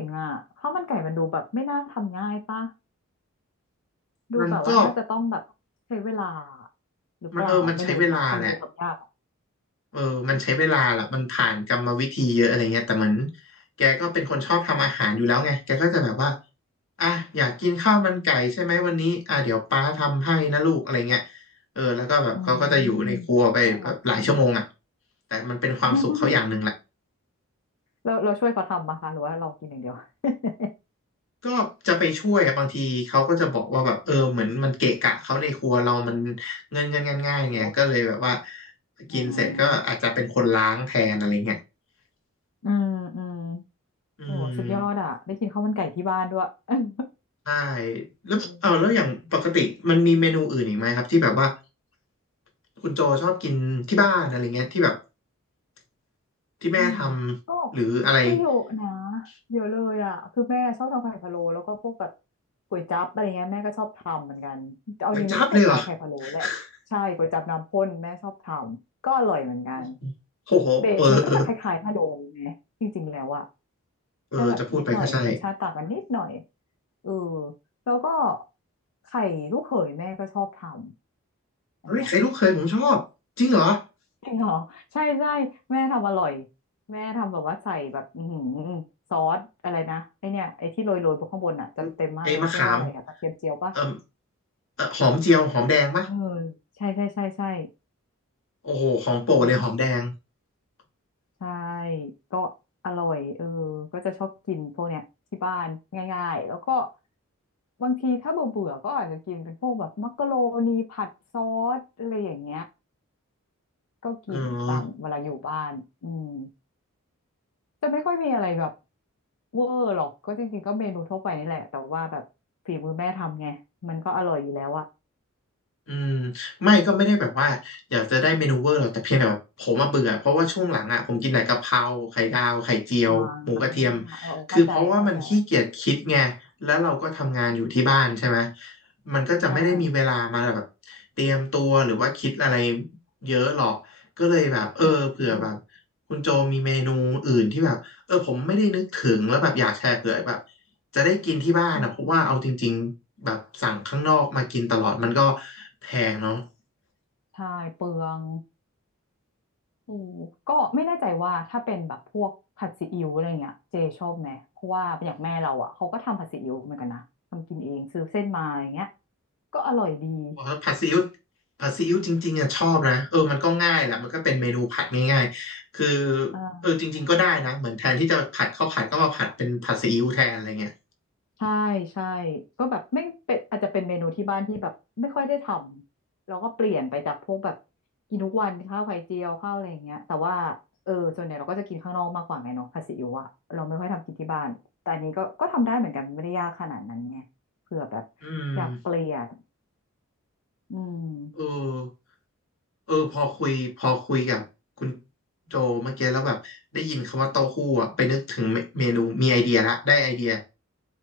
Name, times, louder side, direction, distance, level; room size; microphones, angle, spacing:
voice 1, 0.0-2.7 4.3-5.4 5.9-6.7 7.2-9.0 22.3-23.3 23.7-24.3 25.8-26.4 28.0-30.7 37.5-37.7 39.1-39.8 42.6-43.6 44.3-47.1 48.4-48.9 56.8-57.1 57.5-57.7 58.2-62.1 62.7-66.5 66.9-68.8 69.0-70.0 70.8-72.5 72.8-73.4 74.4-76.4 77.0-77.5 77.9-78.4 79.1-80.9 81.8-82.1 84.2-86.5 86.9-88.8 89.1-92.9 93.2-93.7 96.1-97.7 99.3-99.6 101.4-102.5 102.8-105.0 105.4-106.9 107.8-111.1 111.3-112.7 114.0-116.5 117.8-118.7 119.5-122.2 122.7-124.8 133.1-135.3 139.5-139.8 144.8-144.9 145.3-145.5 151.8-152.2 157.3-158.4 159.9-162.3 162.6-167.0 167.3-168.9 169.5-170.4 176.3-176.7 181.4-185.8 186.3-187.5 188.1-190.6 190.9-194.6 194.9-197.2 197.7-199.3 200.7-201.3, left 4 dB, 90° left, 0.4 m, -28 dB
voice 2, 4.3-4.9 7.3-8.5 9.9-13.3 13.8-16.4 17.0-21.4 21.8-24.7 25.3-26.7 31.4-38.7 39.1-41.6 44.2-44.8 47.5-51.5 52.8-55.0 56.6-57.3 57.7-58.4 65.1-65.8 66.2-66.6 70.0-70.1 70.5-71.4 74.3-75.3 81.9-83.0 83.4-83.8 92.2-92.9 93.7-93.9 94.8-96.1 98.6-100.1 114.3-114.8 125.9-136.3 136.6-138.7 139.0-142.8 143.2-143.8 144.2-145.6 146.1-150.4 150.9-152.9 153.2-156.4 170.4-171.1 171.6-176.4 176.6-180.7 198.2-198.8 201.4-201.9 202.9-204.4 204.8-205.0 205.5-210.4, left 4 dB, 65° left, 1.2 m, -23 dB
4.3 x 2.1 x 4.5 m
head